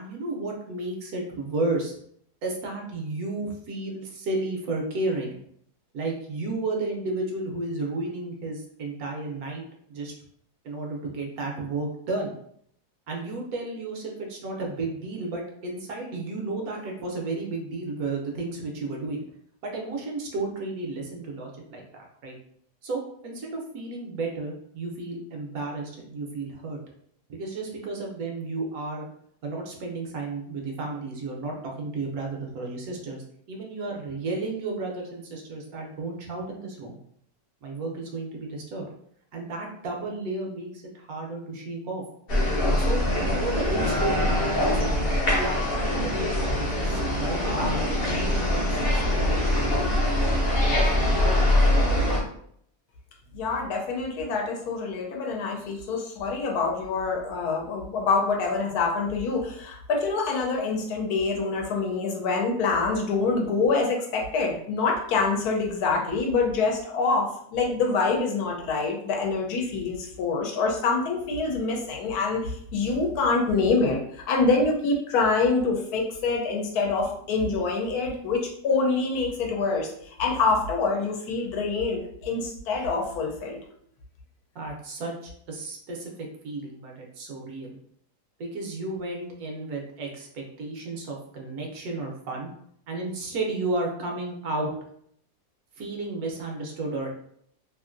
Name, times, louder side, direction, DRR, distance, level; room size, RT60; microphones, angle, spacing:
voice 1, 0.0-2.0 2.4-5.4 5.9-9.6 9.9-10.1 10.6-12.4 13.1-19.2 19.6-22.4 22.8-26.8 27.3-29.1 29.4-37.0 37.6-38.9 39.3-42.0 42.7-43.0 43.3-44.8 45.3-49.8 50.7-51.5 84.5-87.8 88.4-92.5 92.9-94.7 95.8-97.1, right 2 dB, 70° right, 0 dB, 1.1 m, -33 dB
sound 1, 42.3-52.2, left 1 dB, 50° left, 0.7 m, -23 dB
voice 2, 53.3-83.6, left 4 dB, 75° left, 0 dB, 1.1 m, -26 dB
3.0 x 2.5 x 2.5 m, 0.67 s
omnidirectional pair, 1.7 m